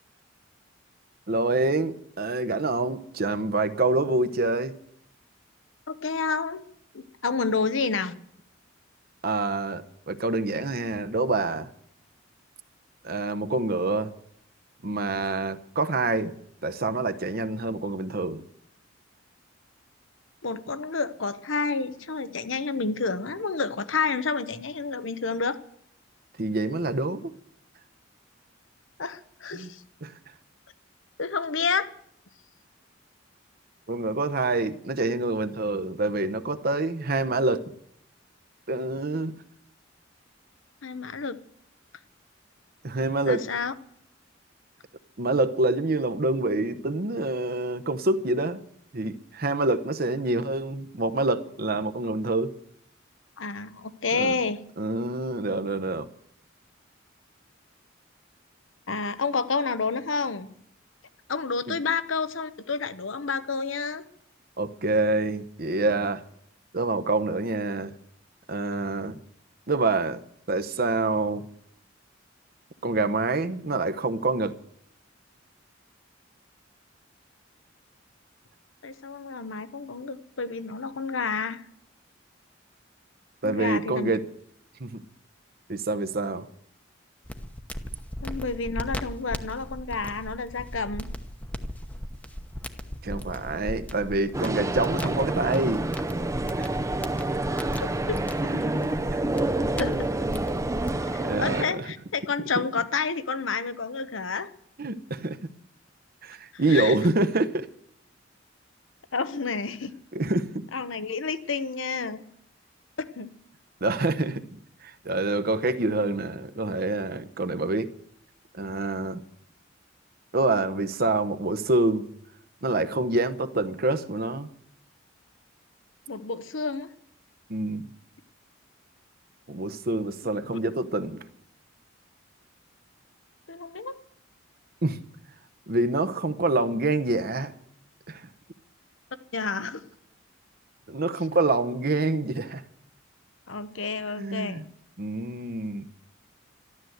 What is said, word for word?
Lô Yến, ê, rảnh không? Chờ vài câu đố vui chơi. Ok không? Ông muốn đố gì nào? À, vài câu đơn giản thôi ha. Đố bà, à, một con ngựa mà có thai, tại sao nó lại chạy nhanh hơn một con ngựa bình thường? Một con ngựa có thai sao lại chạy nhanh hơn bình thường á? Một ngựa có thai làm sao mà chạy nhanh hơn ngựa bình thường được? Thì vậy mới là đố. Tôi không biết. Con ngựa có thai nó chạy nhanh hơn người bình thường tại vì nó có tới hai mã lực. Ừ, Hai mã lực hai mã là lực. sao? Mã lực là giống như là một đơn vị tính ờ, công suất vậy đó. Thì hai mã lực nó sẽ nhiều hơn một mã lực là một con người bình thường. À ok. Ừ. Ừ, được được được. À ông có câu nào đố nữa không? Ông đố tôi ba câu xong rồi tôi lại đố ông ba câu nhá. Ok, vậy à, đố vào một câu nữa nha. À, đố bà, tại sao con gà mái nó lại không có ngực? Tại sao con gà mái không có ngực? Bởi vì nó là con gà. Tại Con vì gà thì con làm gà vì sao vì sao? bởi vì nó là động vật, nó là con gà, nó là gia cầm. Không phải, tại vì con gà trống nó không có cái tay. Ơ, thế, thế con trống có tay thì con mái mới có ngực hả? Ví dụ. Ông này, ông này nghĩ linh tinh nha. Đấy. Rồi, rồi câu khác vui hơn nè, có thể à, câu này bà biết. À, đó là vì sao một bộ xương nó lại không dám tỏ tình crush của nó? Một bộ xương á. Ừ. Một bộ xương tại sao lại không dám tỏ tình? Tôi không biết. Vì nó không có lòng gan dạ. Ơ dạ. Nó không có lòng gan dạ. Ok ok. Ừ.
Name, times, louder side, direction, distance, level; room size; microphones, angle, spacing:
voice 1, 1.3-4.8 9.2-11.7 13.0-14.1 14.8-16.3 16.6-18.4 26.4-27.3 29.5-29.7 30.0-30.1 33.9-37.7 38.7-39.4 42.8-43.4 45.2-48.6 48.9-52.5 54.1-54.3 54.8-56.1 61.7-61.8 64.6-66.2 66.7-67.9 68.5-69.2 69.7-70.2 70.5-71.5 72.8-74.6 83.4-84.2 84.8-85.0 85.7-86.5 93.0-95.8 96.6-96.7 98.4-98.7 99.1-99.2 101.2-101.8 104.8-105.4 106.2-107.7 110.1-110.6 113.8-117.9 118.5-119.2 120.3-122.1 122.6-124.5 127.5-127.9 129.5-131.2 134.8-135.0 135.7-137.5 138.1-138.2 140.9-142.6 144.2-144.6 145.0-145.9, right 2 dB, 50° right, 0.9 m, -26 dB
voice 2, 5.9-6.6 6.9-8.2 20.4-25.6 29.0-29.8 31.2-31.9 40.8-41.4 43.3-43.7 53.4-54.6 58.9-60.5 61.3-64.0 78.8-81.6 83.4-84.2 88.2-91.1 97.8-98.2 98.5-99.0 99.8-100.1 101.1-104.5 106.5-107.0 109.1-109.9 110.7-112.2 113.0-113.3 126.1-126.9 133.5-133.9 139.3-139.8 143.5-144.7, left 4 dB, 80° left, 1.0 m, -29 dB
sound 1, 87.2-100.9, equal, 10° left, 0.9 m, -37 dB
sound 2, 94.3-101.6, right 2 dB, 15° right, 0.6 m, -28 dB
13.0 x 13.0 x 7.9 m
head